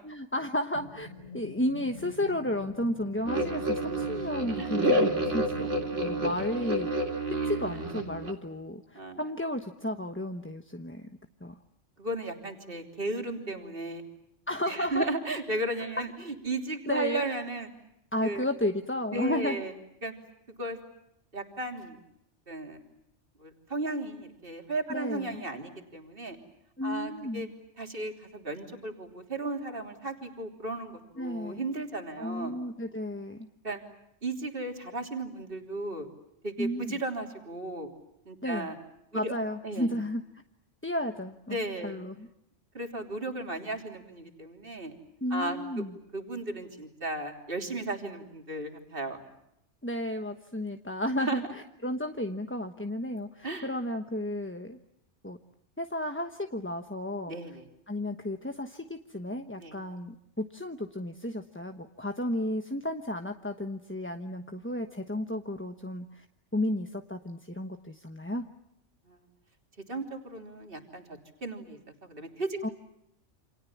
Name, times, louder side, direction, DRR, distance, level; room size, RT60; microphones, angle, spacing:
voice 1, 0.0-1.1 1.3-6.9 7.4-11.1 11.4-11.6 14.5-15.1 16.9-17.3 18.1-19.6 24.9-25.4 26.8-27.5 31.2-31.6 32.2-33.5 36.6-37.0 38.4-38.7 39.1-40.2 40.8-42.3 45.2-45.9 49.8-54.8 55.2-55.4 55.8-57.3 57.9-66.2 66.5-68.4 72.6-72.7, left 1 dB, 10° left, 5 dB, 1.1 m, -33 dB
sound 1, 0.7-6.5, left 4 dB, 25° left, 2.2 m, -45 dB
sound 2, 3.3-8.3, right 1 dB, 80° right, 3.7 m, -29 dB
voice 2, 12.0-14.0 14.7-17.7 18.2-18.4 19.1-19.7 20.0-20.1 20.6-20.8 21.3-22.0 22.5-22.8 23.4-26.4 26.8-27.5 27.8-32.6 33.6-33.8 34.2-36.1 36.4-37.9 38.3-38.8 39.1-39.3 39.6-39.9 41.5-42.0 42.7-44.9 45.3-45.8 46.1-49.2 51.2-51.4 53.4-53.7 57.3-57.6 59.6-59.7 69.1-69.2 69.9-71.0 71.4-72.7, right 2 dB, 50° right, 3 dB, 3.6 m, -35 dB
29.5 x 27.5 x 7.2 m, 0.81 s
omnidirectional pair, 1.2 m